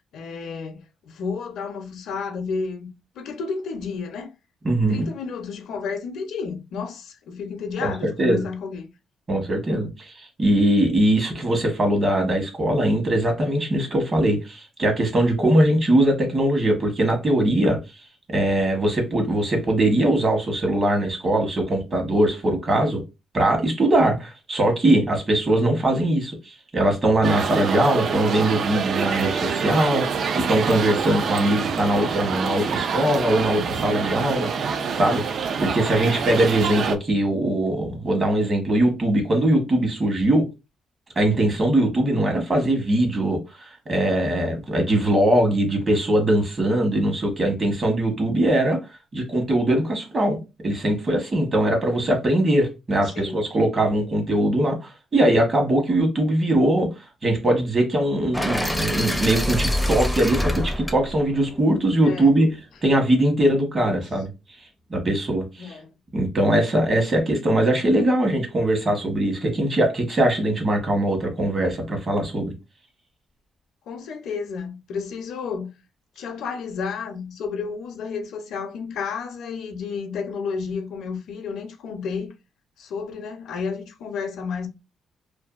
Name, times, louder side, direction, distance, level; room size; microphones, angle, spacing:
voice 1, 0.1-2.9 3.1-4.3 4.9-8.9 53.1-53.4 62.0-62.3 62.9-63.0 63.8-63.9 65.6-65.9 73.9-75.7 76.2-82.3 82.8-84.7, left 5 dB, 75° left, 0.5 m, -31 dB
voice 2, 4.6-5.1 7.8-8.4 9.3-17.8 18.3-23.0 23.3-34.5 34.9-40.4 41.2-48.8 49.1-50.4 50.6-56.9 57.2-62.5 62.8-64.3 64.9-65.4 66.1-72.5, right 1 dB, 35° right, 1.1 m, -21 dB
sound 1, 27.2-37.0, right 6 dB, 60° right, 0.3 m, -26 dB
sound 2, 58.3-62.4, left 1 dB, ahead, 0.5 m, -27 dB
2.5 x 2.2 x 2.4 m
cardioid pair, 90°, 0 cm